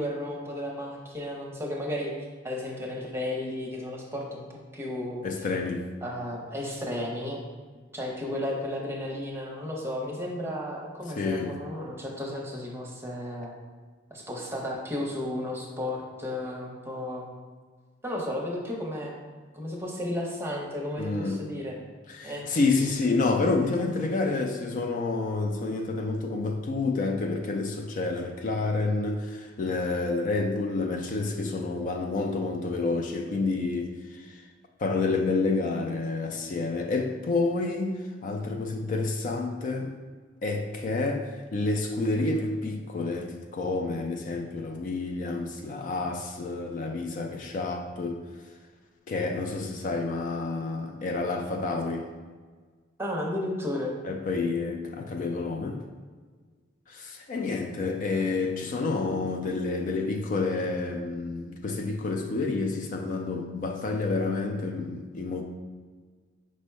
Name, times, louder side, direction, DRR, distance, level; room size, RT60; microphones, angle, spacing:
voice 1, 0.0-2.1 2.4-4.4 4.7-5.5 6.0-7.4 7.9-13.5 14.1-17.3 18.0-19.1 19.5-21.8 22.2-22.5 53.0-53.9, left 1 dB, 15° right, -2 dB, 0.7 m, -33 dB
voice 2, 5.2-5.9 11.2-11.6 21.0-21.4 22.1-34.4 34.8-39.9 40.4-48.2 49.1-52.1 54.0-55.8 56.9-65.4, left 3 dB, 45° left, 3 dB, 0.3 m, -29 dB
5.1 x 2.1 x 4.5 m, 1.5 s
head